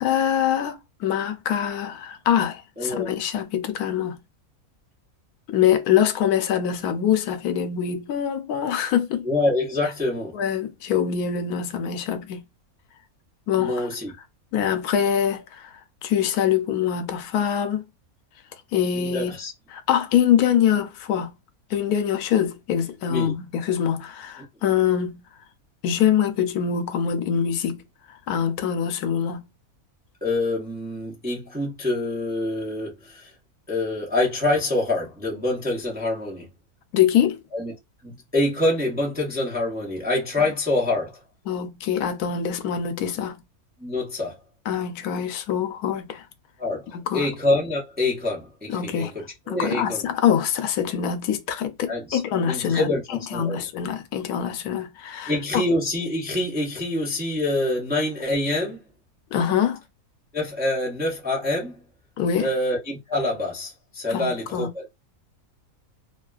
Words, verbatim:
Euh, maca... Ah, ça m'a échappé totalement. Mais lorsqu'on met ça dans sa bouche, ça fait des bruits. Pom, pom. Ouais, exactement. Ouais, j'ai oublié le nom, ça m'a échappé. Bon, Moi aussi. mais après, tu salues pour moi ta femme. Et... Merci. Ah, et une dernière fois, une dernière chose, ex- euh, Oui. excuse-moi. Euh, j'aimerais que tu me recommandes une musique à entendre en ce moment. Euh, écoute, euh, euh, I Try So Hard de Bone Thugs and Harmony. De qui? Akon et Bone Thugs and Harmony. I Tried So Hard. Ok, attends, laisse-moi noter ça. Note ça. I try so hard. Hard. D'accord. Akon, Akon. Ok. Écrit Akon. Tu Ok. connais Ah, Akon. ça, oh, ça, c'est une artiste très, très Ah, c'est une très internationale. belle chanson, ouais. Internationale. Internationale. Oh, Écrit aussi, écrit, écrit aussi euh, neuf a m, uh-huh. neuf, euh, neuf a m, Oui. euh, in Calabas. Celle-là, elle est trop D'accord. belle.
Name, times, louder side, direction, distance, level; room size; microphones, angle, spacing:
voice 1, 0.0-4.2 5.5-9.3 10.3-12.4 13.5-13.9 14.5-15.7 16.0-17.8 18.7-19.3 19.7-21.3 21.7-25.2 25.8-27.8 28.3-29.4 36.9-37.4 41.5-43.4 44.7-46.2 46.9-47.3 48.7-49.1 49.5-52.9 53.3-55.6 59.3-59.8 62.2-62.5 64.1-64.7, left 9 dB, 85° left, 1.1 m, -24 dB
voice 2, 2.8-3.1 9.2-10.3 13.6-14.1 19.0-19.5 23.1-23.3 30.2-33.3 33.7-36.5 37.5-37.7 38.0-41.2 43.8-44.4 46.6-50.0 51.9-52.2 52.5-53.6 55.3-58.8 60.3-61.8 62.4-64.8, left 2 dB, 10° right, 0.6 m, -26 dB
2.8 x 2.4 x 2.3 m
omnidirectional pair, 1.6 m